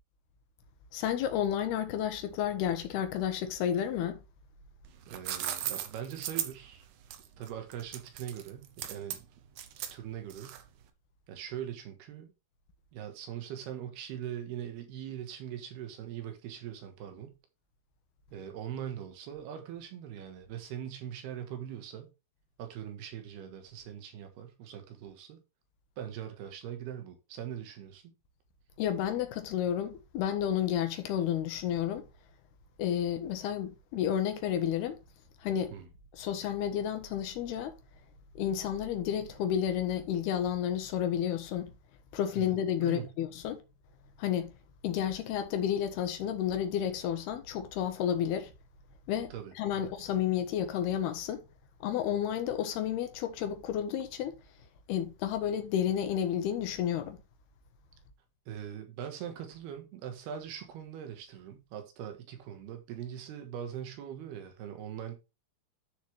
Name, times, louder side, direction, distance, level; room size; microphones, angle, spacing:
voice 1, 0.9-4.2 28.8-32.1 32.8-35.0 35.4-35.7 36.2-37.8 38.4-41.7 42.1-43.6 44.2-44.5 44.8-48.5 49.1-51.4 51.8-54.4 54.9-57.2, left 10 dB, 85° left, 3.3 m, -31 dB
sound 1, 4.8-10.8, right 11 dB, 70° right, 2.0 m, -38 dB
voice 2, 5.1-6.9 7.4-9.3 9.9-10.6 11.3-12.3 12.9-17.4 18.3-22.1 22.6-25.4 26.0-28.0 35.7-35.9 42.4-43.1 49.3-49.9 58.5-65.1, right 9 dB, 85° right, 3.6 m, -41 dB
11.0 x 6.7 x 3.4 m
omnidirectional pair, 4.5 m